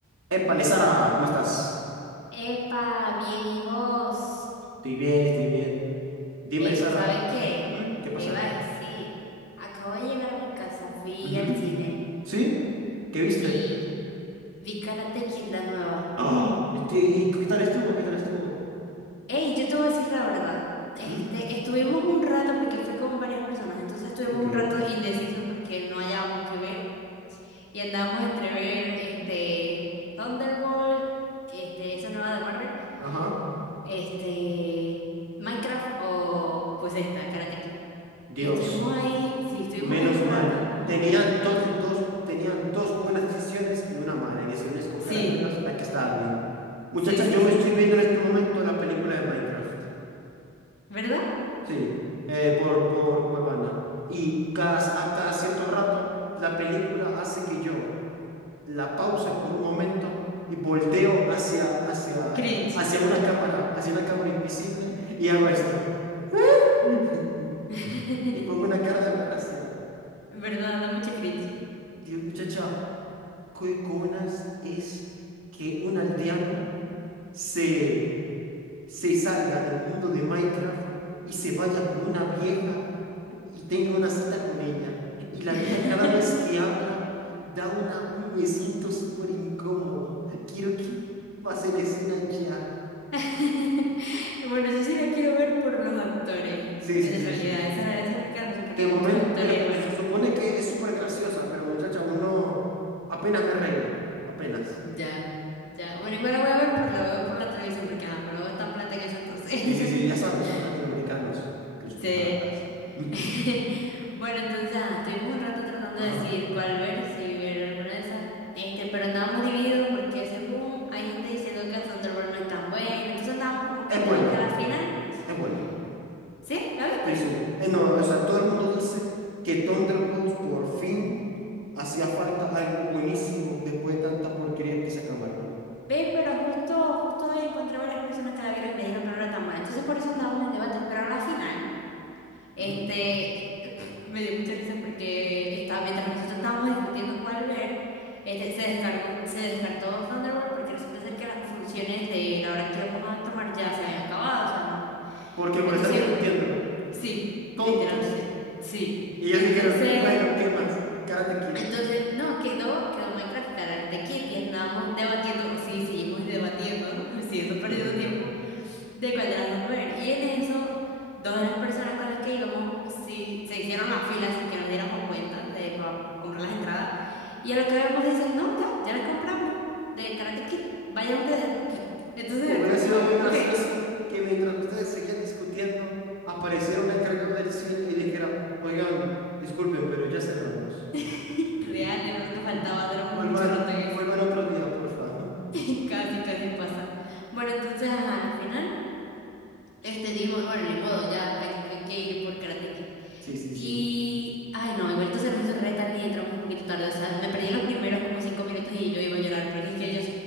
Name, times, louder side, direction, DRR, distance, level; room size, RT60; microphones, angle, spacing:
voice 1, 0.3-1.7 4.8-5.8 6.4-7.1 7.7-8.3 11.2-11.6 12.3-12.6 13.1-13.6 16.2-18.6 21.1-21.2 24.4-24.7 33.0-33.4 38.3-38.8 39.8-40.5 40.9-46.4 46.9-49.7 51.7-51.9 52.3-53.7 54.1-56.1 56.4-57.9 58.7-60.2 60.5-62.4 62.7-65.8 66.3-67.5 68.5-69.7 72.0-72.7 73.5-75.0 75.6-76.6 77.3-78.1 78.9-80.8 81.3-82.8 83.5-85.0 85.3-87.0 87.4-91.0 91.4-92.7 96.9-97.6 98.8-99.5 100.1-102.6 103.1-103.9 104.4-104.7 109.6-111.4 111.8-112.5 113.0-113.2 115.9-116.3 123.9-124.3 125.3-125.6 127.1-129.0 129.4-131.1 131.7-135.5 142.6-142.7 155.4-156.6 157.6-158.1 159.2-160.7 161.1-161.6 167.6-168.1 182.5-183.8 184.1-186.0 186.2-189.1 189.4-190.8 192.7-192.8 193.1-193.6 193.9-195.3 203.2-203.7, equal, 85° right, -2 dB, 2.8 m, -26 dB
voice 2, 2.3-4.5 6.6-7.7 8.2-9.1 9.6-11.9 13.4-13.8 14.6-16.0 19.3-20.6 21.0-26.8 27.5-29.9 30.2-31.0 31.5-32.7 33.8-35.0 35.4-37.7 38.4-41.1 45.0-45.3 47.1-47.6 50.9-51.2 62.3-62.8 67.7-68.5 68.9-69.0 70.3-71.5 85.5-86.1 93.1-96.7 97.0-99.9 104.8-105.2 105.7-109.9 110.4-110.7 111.8-112.4 112.8-118.3 118.5-124.9 126.5-127.2 135.9-141.6 142.6-147.7 148.0-155.4 155.7-156.1 156.9-157.2 157.6-158.2 158.6-158.9 159.3-160.2 161.5-170.7 171.2-175.9 176.2-179.6 179.9-180.6 180.9-181.8 182.2-183.5 190.9-194.1 195.5-198.7 199.8-202.7 203.0-203.3 203.5-210.1, left 1 dB, 55° left, -3 dB, 2.7 m, -29 dB
19.0 x 11.0 x 4.5 m, 2.7 s
head